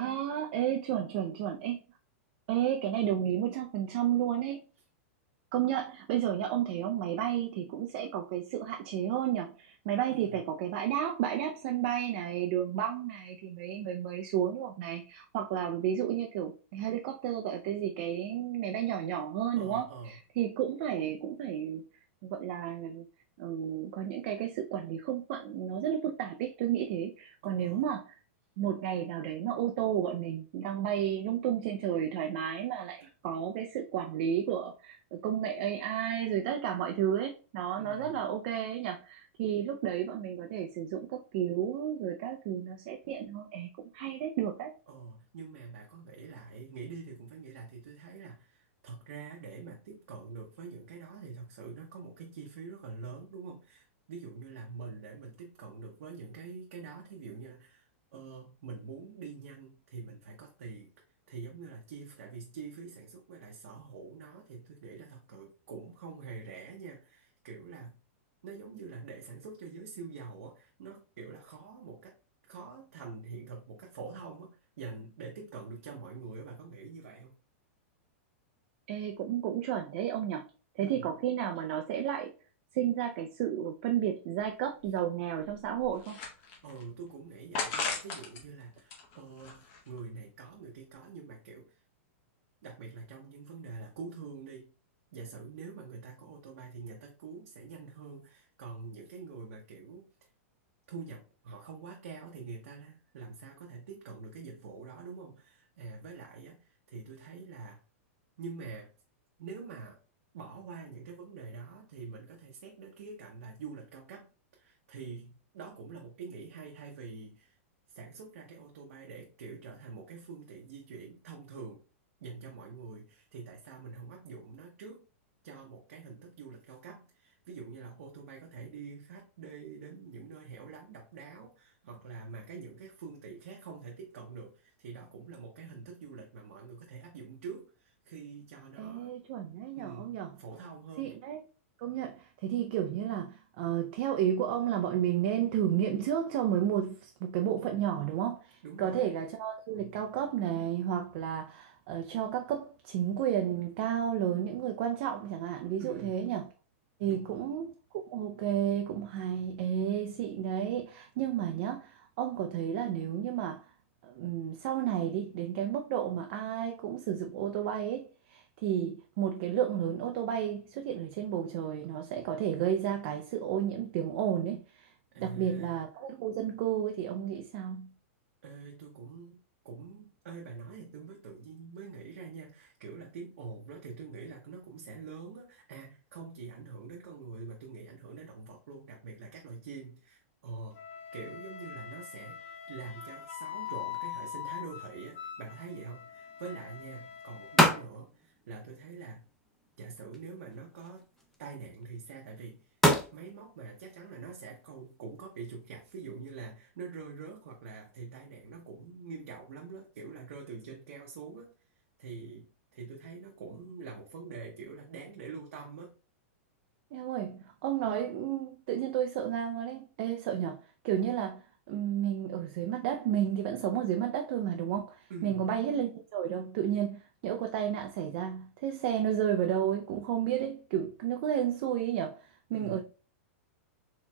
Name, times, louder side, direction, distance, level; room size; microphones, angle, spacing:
voice 1, 0.0-1.8 2.5-4.6 5.5-21.9 22.2-23.1 23.4-28.0 28.6-44.7 78.9-80.5 80.8-82.3 82.7-86.2 138.8-140.3 141.0-141.4 141.8-156.5 157.0-163.6 164.0-174.9 175.2-177.9 216.9-220.6 220.8-221.4 221.7-232.8, right 10 dB, 50° right, 0.4 m, -32 dB
voice 2, 10.1-10.5 19.6-20.2 27.4-27.8 33.0-33.1 37.8-38.2 44.9-57.8 58.1-60.9 61.3-68.0 68.4-72.1 72.5-77.4 80.8-81.1 86.6-91.8 92.6-94.7 95.1-100.1 100.9-107.8 108.4-108.9 109.4-110.0 110.3-114.3 114.5-117.6 117.9-121.8 122.2-125.0 125.4-139.1 139.8-141.1 148.6-149.0 155.8-156.2 157.1-157.5 175.1-175.9 178.4-190.8 191.1-192.4 192.7-199.3 199.8-201.1 201.4-202.8 203.1-211.5 212.0-215.9 225.1-225.5 232.5-232.8, right 5 dB, 75° right, 0.8 m, -45 dB
sound 1, 84.4-84.5 84.8-84.9 85.5-86.8 87.5-88.4 88.8-90.0, left 4 dB, 40° left, 1.1 m, -37 dB
Wind instrument woodwind instrument, 190.7-197.8, left 10 dB, 75° left, 1.0 m, -42 dB
sound 2, 193.6-206.4, equal, 5° left, 0.5 m, -35 dB
4.4 x 2.9 x 2.2 m
hypercardioid pair, 145°, 8 cm